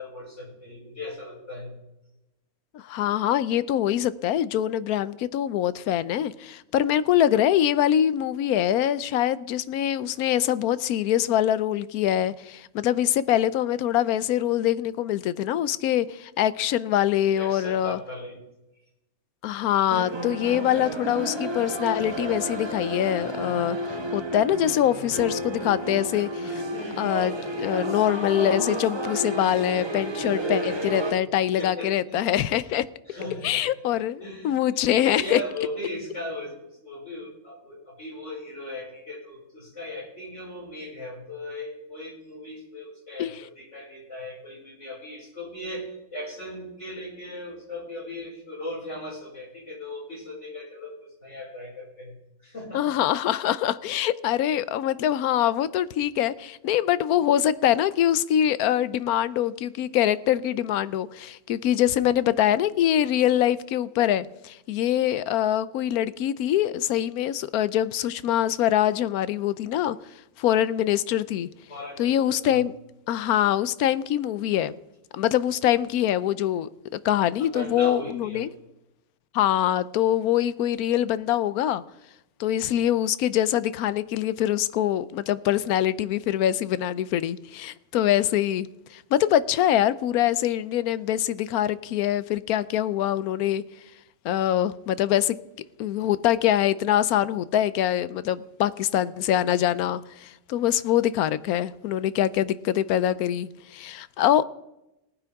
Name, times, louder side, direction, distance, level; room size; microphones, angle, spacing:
voice 1, 0.0-1.7 17.3-18.4 30.6-31.3 31.6-32.3 33.1-33.6 34.0-52.1 52.4-52.8 71.7-72.6 77.4-78.4, left 1 dB, 55° left, 5.9 m, -38 dB
voice 2, 2.7-18.0 19.4-23.8 24.1-26.6 27.0-32.8 33.4-35.4 43.2-43.3 52.7-70.0 70.4-71.5 72.0-72.7 73.1-74.7 75.1-78.5 79.3-81.8 82.4-88.7 88.9-93.6 94.2-95.4 95.8-104.4, left 11 dB, 85° left, 1.1 m, -24 dB
sound 1, 19.9-31.1, right 1 dB, 20° right, 1.2 m, -31 dB
19.5 x 8.8 x 3.5 m
omnidirectional pair, 1.5 m